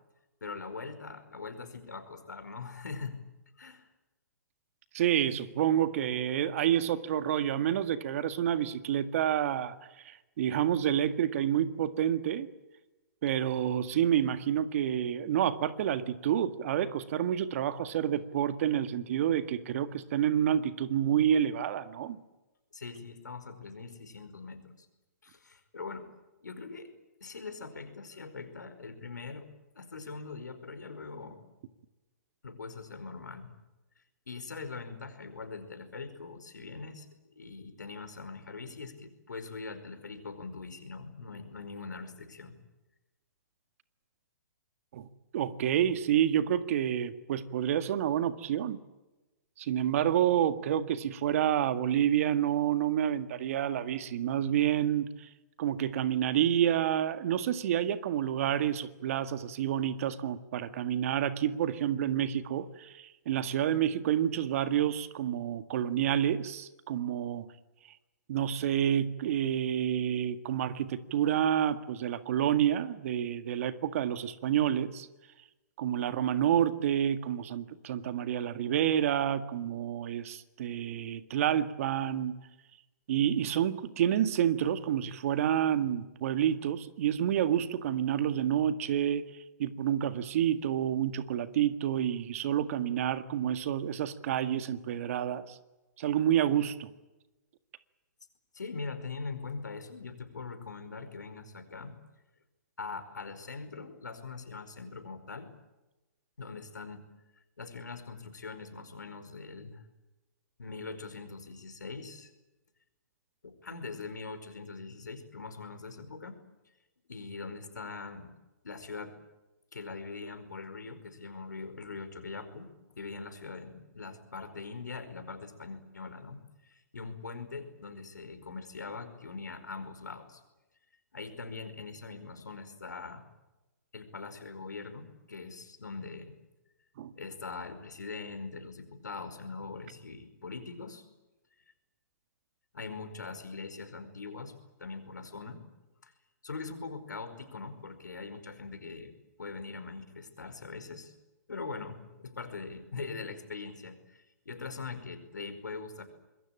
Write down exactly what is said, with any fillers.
Pero la vuelta, la vuelta sí te va a costar, ¿no? Sí, supongo que ahí es otro rollo, a menos de que agarres una bicicleta, digamos, eléctrica y muy potente, pero sí me imagino que, no, aparte la altitud, ha de costar mucho trabajo hacer deporte en el sentido de que creo que están en una altitud muy elevada, ¿no? Sí, sí, estamos a tres mil seiscientos metros. Pero bueno, yo creo que sí les afecta, sí afecta el primero hasta el segundo día, pero ya luego lo puedes hacer normal. Y sabes la ventaja igual del teleférico, si vienes y te animas a manejar bici, es que puedes subir al teleférico con tu bici, ¿no? No hay, no hay ninguna restricción. Ok, sí, yo creo que pues podría ser una buena opción. Sin embargo, creo que si fuera a Bolivia no, no me aventaría a la bici, más bien como que caminaría. No sé si haya como lugares o plazas así bonitas como para caminar. Aquí, por ejemplo, en México, en la Ciudad de México hay muchos barrios como coloniales, como no sé, eh, como arquitectura pues de la colonia, de, de la época de los españoles, como la Roma Norte, como Santa, Santa María la Ribera, como este Tlalpan, y, y son, tienen centros como si fueran pueblitos, y es muy a gusto caminarlos de noche, ir por un cafecito, un chocolatito, y solo caminar como esos, esas calles empedradas. Es algo muy a gusto. Sí, mira, teniendo en cuenta eso, yo te puedo recomendar que vengas acá a- al centro, la zona se llama centro como tal, donde están las primeras construcciones más o menos del mil ochocientos dieciséis, antes de mil ochocientos dieciséis, pero más o menos de esa época, y donde está la ciudad que la dividían por el río, que se llama un río, el río Choqueyapo, dividían la ciudad en la parte india y la parte española, ¿no? Y un puente donde se comerciaba que unía ambos lados. Ahí también en esa misma zona está el Palacio de Gobierno, que es donde está el presidente, los diputados, senadores y políticos. Hay muchas iglesias antiguas también por la zona. Solo que es un poco caótico, ¿no? Porque hay mucha gente que puede venir a manifestarse a veces. Pero bueno, es parte de, de- de la experiencia. Y otra zona que te puede gustar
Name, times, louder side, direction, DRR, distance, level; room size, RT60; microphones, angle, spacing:
voice 1, 0.4-3.2 3.6-3.9 22.7-24.9 25.2-26.1 26.4-26.9 27.2-29.5 29.8-31.5 32.4-33.5 34.3-42.6 98.5-102.0 102.8-105.5 106.4-107.0 107.6-109.9 110.6-112.3 113.4-116.4 117.1-118.3 118.6-119.2 119.7-130.4 131.1-133.2 133.9-136.3 137.2-141.0 142.7-144.5 144.8-145.6 146.0-146.1 146.4-149.1 149.4-151.1 151.5-156.0, left 4 dB, 80° left, 9 dB, 5.0 m, -42 dB
voice 2, 4.9-12.5 13.2-22.2 44.9-48.8 49.6-55.3 55.6-67.5 68.3-75.1 75.8-82.4 83.1-89.3 89.6-95.6 96.0-96.9 137.0-137.1, right 10 dB, 50° right, 11 dB, 1.8 m, -29 dB
26.0 x 22.0 x 8.9 m, 1.1 s
hypercardioid pair, 125°, 10 cm